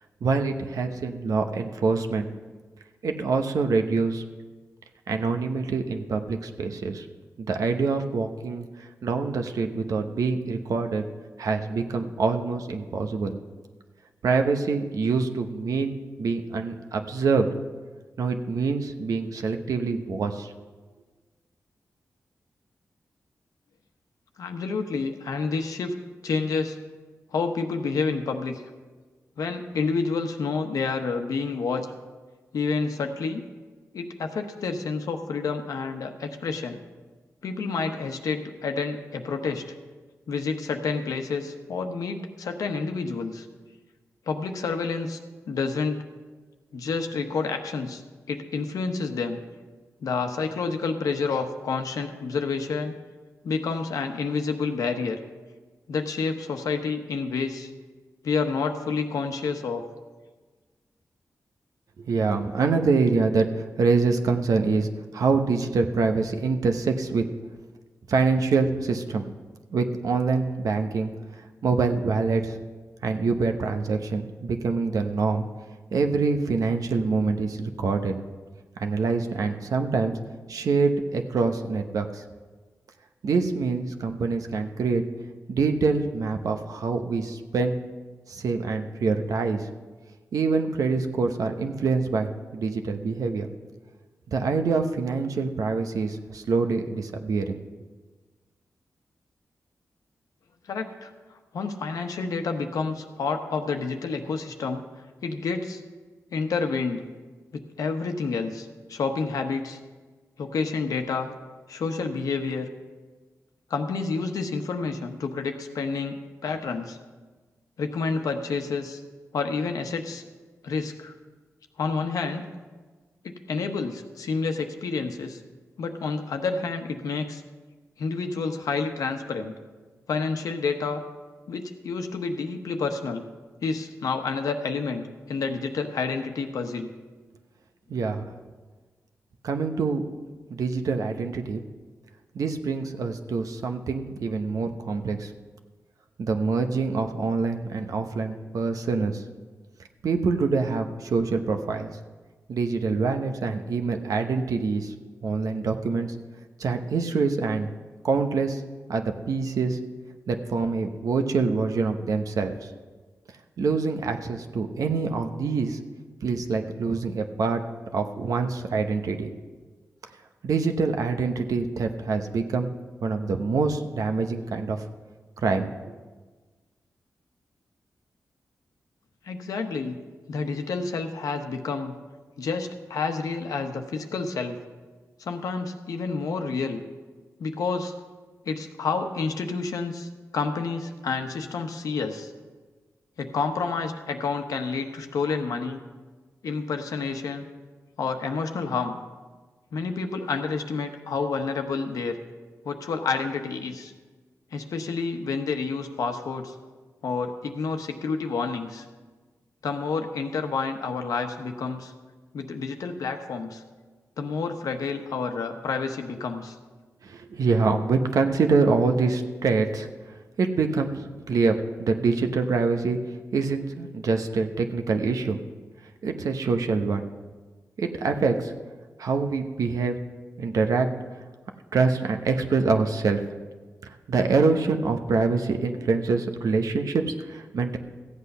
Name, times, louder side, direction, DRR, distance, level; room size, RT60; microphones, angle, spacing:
voice 1, 0.2-2.3 3.0-4.2 5.1-7.1 7.4-11.0 11.4-13.4 14.2-17.5 18.2-20.5 62.0-64.9 65.1-67.2 68.1-69.3 69.7-71.1 71.6-72.6 73.0-75.4 75.9-78.1 78.8-80.1 80.5-82.2 83.2-85.0 85.5-87.8 88.3-89.7 90.3-93.5 94.3-97.6 137.9-138.2 139.4-140.0 140.5-141.6 142.3-145.3 146.2-149.2 150.0-151.9 152.5-154.9 155.2-156.1 156.6-157.7 158.0-158.6 158.9-159.8 160.3-162.5 163.6-165.8 166.2-167.6 167.9-169.3 170.4-172.7 173.0-174.8 175.4-175.9 217.0-219.9 220.4-223.0 223.3-225.4 226.0-227.1 227.8-228.5 229.0-230.0 230.4-230.9 231.7-233.3 233.8-237.8, right 4 dB, 80° right, 6 dB, 0.9 m, -25 dB
voice 2, 24.4-26.0 26.2-26.8 27.3-28.6 29.4-31.9 32.5-33.4 33.9-36.8 37.4-39.8 40.3-43.5 44.3-45.2 45.5-46.0 46.7-48.0 48.3-49.4 50.0-52.9 53.4-55.2 55.9-57.7 58.2-59.8 100.7-101.1 101.5-104.8 105.2-105.8 106.3-107.0 107.5-109.8 110.4-111.3 111.7-112.7 113.7-117.0 117.8-119.0 119.3-120.2 120.6-121.1 121.8-122.5 123.2-125.4 125.8-127.4 128.0-129.5 130.1-131.0 131.5-133.3 133.6-136.9 179.2-179.9 180.3-181.9 182.4-184.6 185.2-186.8 187.4-187.9 188.4-192.3 193.2-195.8 196.4-197.4 198.0-199.0 199.7-202.2 202.6-203.9 204.5-206.5 207.0-208.9 209.6-211.9 212.3-213.6 214.2-216.6, left 4 dB, 90° left, 6 dB, 1.0 m, -29 dB
14.5 x 8.2 x 5.5 m, 1.4 s
cardioid pair, 70°, 6 cm